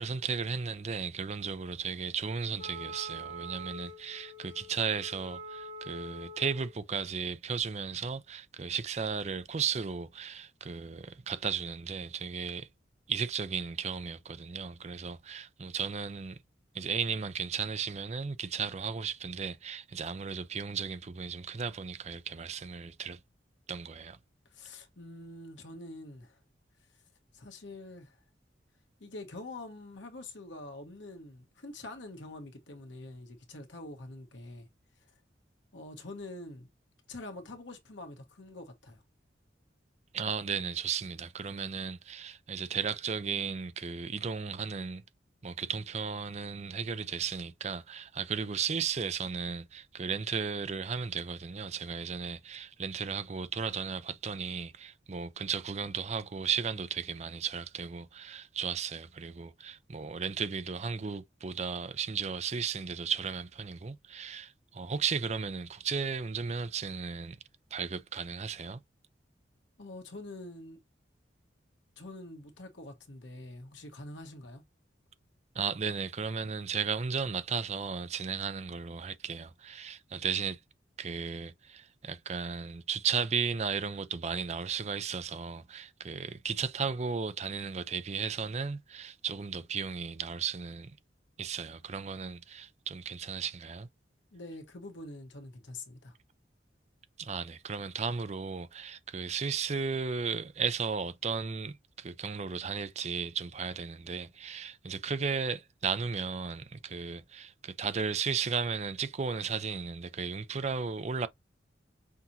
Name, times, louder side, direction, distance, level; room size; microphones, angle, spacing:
voice 1, 0.0-12.7 13.1-16.4 16.7-23.2 23.7-24.2 40.1-45.0 45.4-67.4 67.7-68.8 75.5-80.6 81.0-91.0 91.4-93.9 97.2-111.3, right 6 dB, 35° right, 0.5 m, -35 dB
Wind instrument woodwind instrument, 2.6-6.7, right 1 dB, 25° left, 1.3 m, -44 dB
voice 2, 24.5-26.4 27.3-28.2 29.0-34.7 35.7-36.7 37.1-39.0 69.8-70.8 72.0-74.6 94.3-96.2, left 2 dB, 85° left, 1.3 m, -45 dB
5.8 x 2.9 x 2.7 m
head